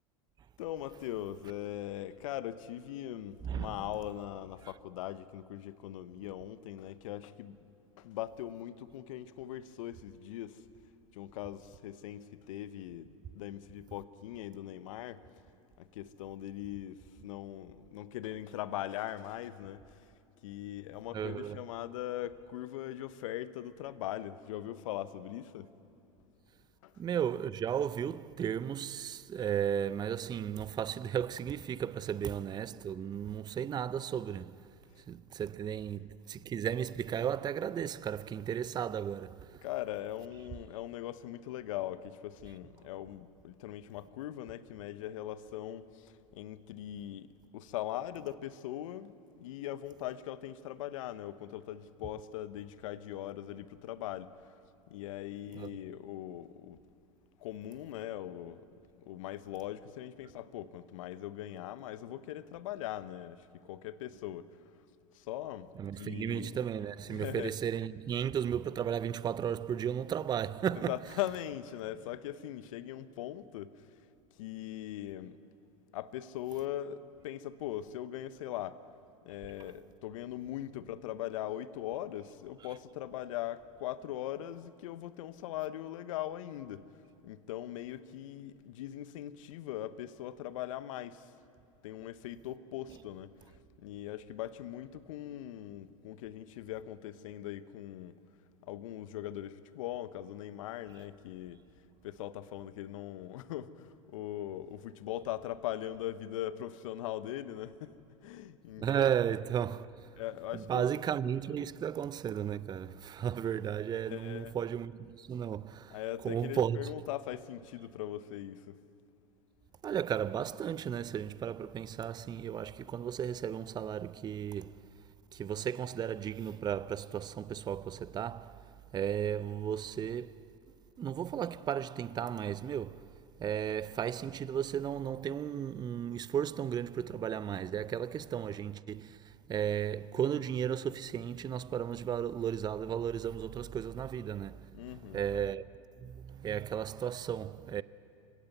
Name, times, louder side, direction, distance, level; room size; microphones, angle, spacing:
voice 1, 0.6-7.6 8.0-10.6 11.1-15.5 15.8-20.1 20.4-25.7 26.8-27.0 39.6-54.5 54.9-56.8 57.4-58.7 59.0-64.8 65.1-65.7 66.0-66.6 67.1-67.6 70.7-73.9 74.4-75.4 75.9-78.8 79.2-86.9 87.2-91.3 91.8-98.2 98.6-101.6 102.0-107.9 108.2-109.0 110.2-110.9 111.4-111.6 114.1-114.6 115.9-118.8 144.7-145.3, left 12 dB, 70° left, 0.9 m, -40 dB
voice 2, 3.4-3.8 21.1-21.6 27.0-39.6 55.5-55.7 65.8-71.0 79.6-79.7 108.8-110.1 110.5-116.0 116.2-116.9 119.8-124.8 125.3-130.4 131.0-144.8 145.1-145.6 146.0-147.8, right 9 dB, 25° right, 0.5 m, -34 dB
26.0 x 16.5 x 8.2 m
hypercardioid pair, 90°, 18 cm